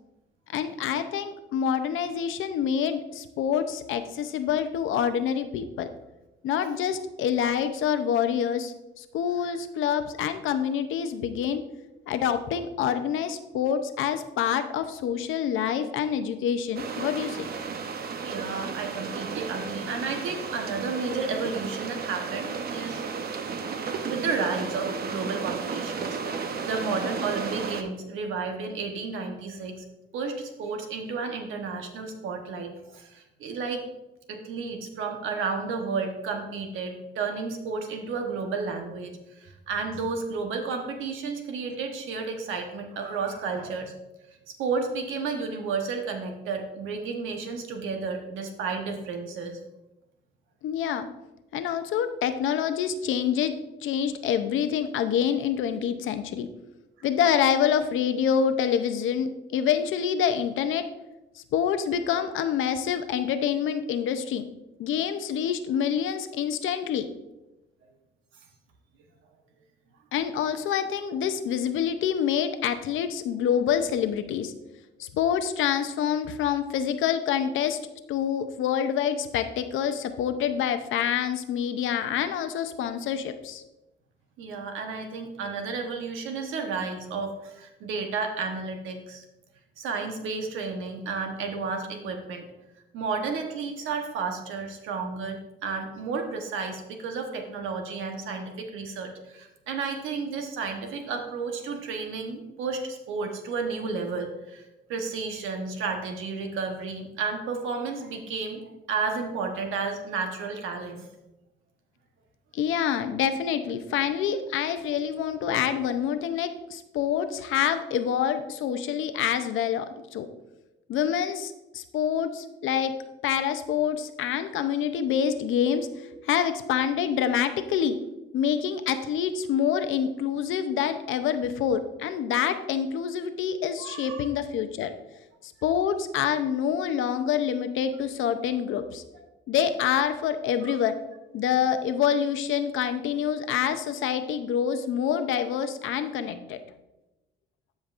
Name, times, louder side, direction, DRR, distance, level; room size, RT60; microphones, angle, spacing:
voice 1, 0.5-5.9 6.4-11.6 12.1-17.5 50.6-51.1 51.5-53.5 53.8-56.5 57.0-60.9 61.5-64.5 64.8-67.1 70.1-74.5 75.0-77.8 78.1-83.6 112.5-120.3 120.9-123.0 123.2-125.9 126.2-128.0 128.3-134.9 135.6-139.0 139.5-141.0 141.3-146.6, left 8 dB, 80° left, 9 dB, 0.7 m, -26 dB
sound 1, 16.8-27.8, right 5 dB, 50° right, 0.8 m, -33 dB
voice 2, 18.2-23.0 23.8-26.2 26.6-29.7 30.1-33.8 34.3-43.9 44.5-49.6 84.4-89.2 89.8-92.4 92.9-111.1 133.8-134.3 140.7-140.8, right 4 dB, 85° right, 3 dB, 1.1 m, -32 dB
13.0 x 5.2 x 2.5 m, 0.97 s
cardioid pair, 90°, 20 cm